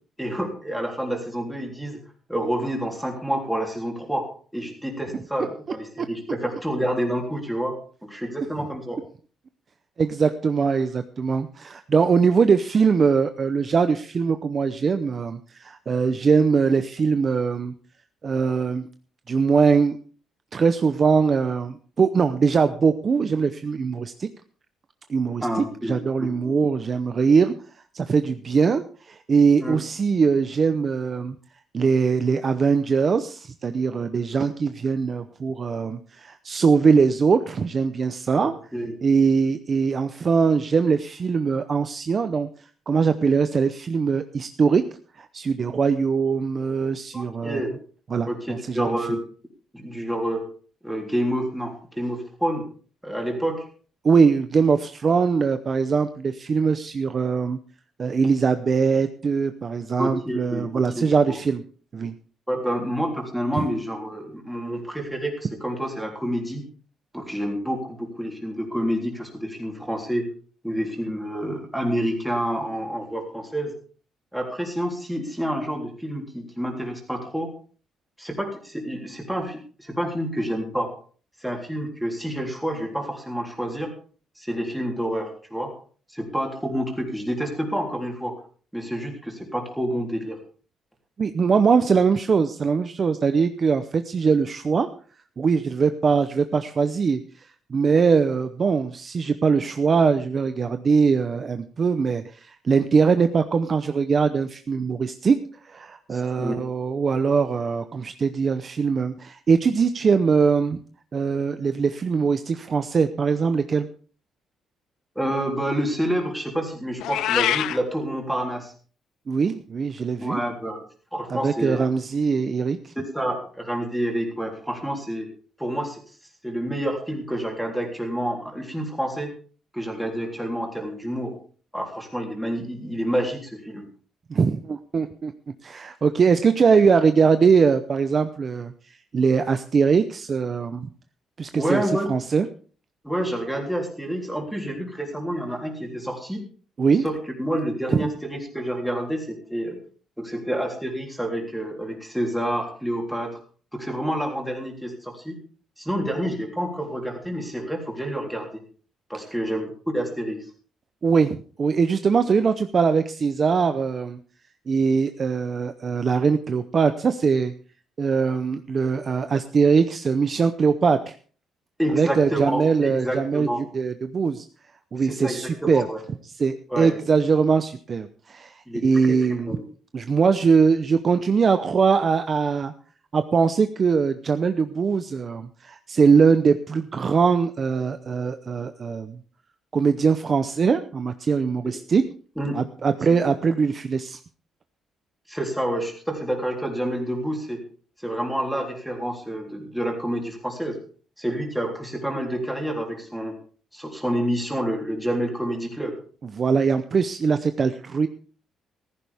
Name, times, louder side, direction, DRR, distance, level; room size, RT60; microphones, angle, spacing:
voice 1, 0.2-2.0 2.3-7.7 8.0-9.0 25.4-26.5 29.6-29.8 38.4-39.0 47.1-47.7 48.3-49.2 49.7-50.4 50.8-52.7 53.0-53.7 60.0-61.4 62.5-66.6 67.1-70.3 70.6-73.7 74.3-77.5 78.2-80.9 81.4-83.9 84.4-85.7 86.1-88.4 88.7-90.4 106.1-106.6 115.2-118.7 120.2-120.8 121.1-121.8 123.1-125.3 125.6-126.0 126.4-129.3 129.7-131.4 131.7-133.9 141.5-142.1 143.0-146.4 147.0-149.8 150.2-153.4 153.7-155.4 155.8-158.6 159.1-160.5 171.8-173.6 175.0-176.0 176.7-177.0 178.7-179.6 191.6-191.7 192.4-192.6 195.3-197.6 198.0-200.8 201.2-203.3 203.7-206.0, equal, ahead, 1 dB, 3.5 m, -28 dB
voice 2, 10.0-17.7 18.2-18.9 19.3-20.0 20.5-24.3 25.1-27.5 27.9-31.4 31.7-38.5 39.0-42.5 42.9-44.8 45.2-47.6 48.1-49.2 54.0-57.6 58.0-61.6 61.9-62.1 63.6-63.7 91.2-94.9 95.4-97.2 97.7-105.4 105.6-110.8 111.1-113.9 119.3-120.4 121.3-122.9 134.3-135.3 135.6-138.7 139.1-140.9 141.4-141.8 142.1-142.5 146.8-147.0 147.9-148.1 161.0-164.2 164.7-167.5 168.0-171.2 171.9-173.5 173.7-174.4 174.9-175.9 176.4-178.5 178.8-179.5 179.9-182.7 183.1-189.2 189.7-192.1 192.5-194.2 206.3-208.1, right 5 dB, 35° right, 9 dB, 0.7 m, -21 dB
Meow, 117.0-117.8, left 12 dB, 80° left, 0.6 m, -23 dB
15.0 x 14.5 x 3.5 m, 0.41 s
cardioid pair, 135°, 0 cm